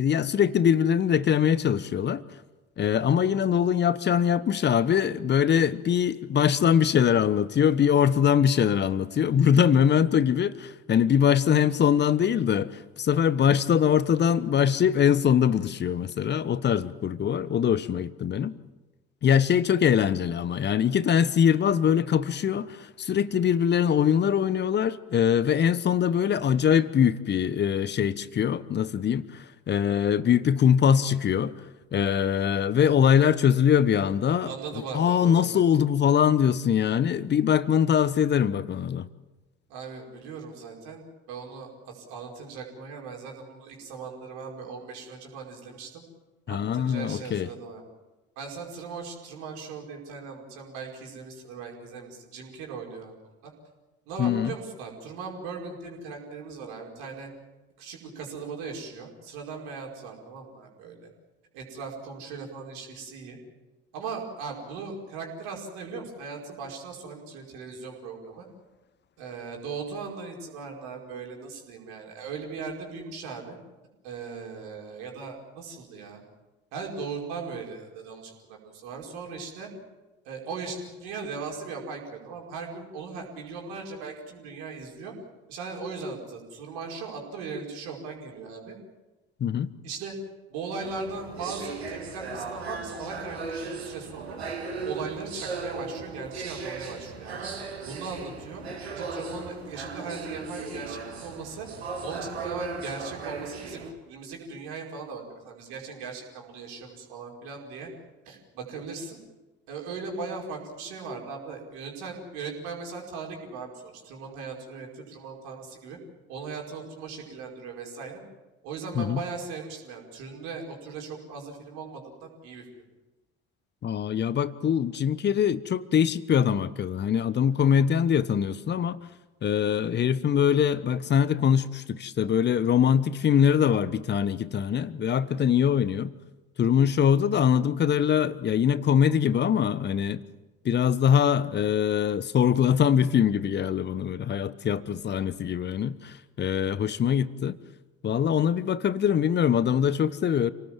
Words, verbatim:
Ya sürekli birbirlerini reklameye çalışıyorlar. Ee, ama yine Nolan yapacağını yapmış abi. Böyle bir baştan bir şeyler anlatıyor, bir ortadan bir şeyler anlatıyor. Burada Memento gibi hani bir baştan hem sondan değil de bu sefer baştan ortadan başlayıp en sonda buluşuyor mesela. O tarz bir kurgu var. O da hoşuma gitti benim. Ya şey çok eğlenceli ama yani iki tane sihirbaz böyle kapışıyor. Sürekli birbirlerine oyunlar oynuyorlar. Ee, ve en sonda böyle acayip büyük bir e, şey çıkıyor. Nasıl diyeyim? Ee, büyük bir kumpas çıkıyor. Ee, ve olaylar çözülüyor bir anda. Anladım abi, Aa anladım. nasıl oldu bu falan diyorsun yani. Bir bakmanı tavsiye ederim bak ona da. Abi biliyorum zaten. Ben onu at- anlatınca aklıma geldi. Ben zaten bunu ilk zamanları ben bir on beş yıl önce falan izlemiştim. Ha, Anlatınca her şey okey. hatırladım abi. Ben sana Truman, Truman Show diye bir tane anlatacağım. Belki izlemişsindir, belki izlemişsin. Jim Carrey oynuyor abi bunda. Ne var Hı biliyor musun abi? Truman Burbank diye bir karakterimiz var abi. Bir tane küçük bir kasabada yaşıyor. Sıradan bir hayatı var, tamam mı abi, böyle. Etraf komşuyla falan ilişkisi iyi. Ama abi bunu karakter aslında biliyor musun? Hayatı baştan sona bir tele- televizyon programı. Ee, doğduğu andan itibaren abi böyle nasıl diyeyim yani. Öyle bir yerde büyümüş abi. Ee, ya da nasıldı ya? Yani doğduğundan böyle de yanlış hatırlamıyorsam abi. Sonra işte e, o yaşlı dünya devasa bir yapay köy, tamam mı? Her gün onu her- milyonlarca, belki tüm dünya izliyor. İşte hani o yüzden adı Truman Show adlı bir reality show'dan geliyor abi. hı. Hı. İşte bu olaylardan bazı teknikler kısmından bazı ana karakterlerin bir süre sonra olayları çakmaya başlıyor, gerçeği anlamaya başlıyor abi. Bunu anlatıyor. İşte Truman'ın yaşadığı hayatın yapay bir gerçeklik olması, onun için tamamen gerçek olması, bizim önümüzdeki dünyaya falan da bakıyor. Mesela biz gerçekten gerçekten bunu yaşıyor muyuz falan filan diye bakabilirsin. E, öyle bayağı farklı bir şey vardı. Hatta yöneten, yönetmen mesela Tanrı gibi abi sonuçta. Truman'ın hayatını yönetiyor, Truman'ın Tanrısı gibi. Onun hayatını tutma şekillendiriyor vesaire. O yüzden Hı ben hı. bayağı sevmiştim yani. Türünde, o türde çok fazla film olmadığından iyi bir film. Aa, ya bak bu Jim Carrey çok değişik bir adam hakikaten. Hani adamı komedyen diye tanıyorsun ama e, herifin böyle bak sana da konuşmuştuk işte böyle romantik filmleri de var bir tane iki tane ve hakikaten iyi oynuyor. Truman Show'da da anladığım kadarıyla ya yine komedi gibi ama hani biraz daha e, sorgulatan bir film gibi geldi bana böyle hayat tiyatro sahnesi gibi hani. E, hoşuma gitti. Valla ona bir bakabilirim bilmiyorum adamı da çok seviyorum.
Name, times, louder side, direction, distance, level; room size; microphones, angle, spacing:
voice 1, 0.0-2.2 2.8-18.5 19.2-31.5 31.9-34.5 34.9-39.1 46.5-47.5 54.2-54.5 89.4-89.7 118.9-119.2 123.8-129.0 129.4-136.1 136.6-140.2 140.6-147.6 148.0-150.5, left 8 dB, 35° left, 1.0 m, -23 dB
voice 2, 34.4-35.6 39.7-46.0 46.5-47.8 48.4-53.5 54.1-57.3 57.8-61.1 61.5-63.4 63.9-68.5 69.2-73.6 74.0-76.2 76.7-79.7 80.3-85.1 85.5-88.8 89.8-90.1 90.5-94.4 94.8-97.5 97.8-98.6 98.9-101.7 102.0-107.9 108.3-109.2 109.7-116.0 116.3-118.2 118.6-122.6, right 4 dB, 60° right, 5.2 m, -38 dB
sound 1, 90.8-103.9, right 4 dB, 80° right, 2.5 m, -37 dB
28.5 x 18.5 x 7.5 m
figure-of-eight pair, 55°, 31 cm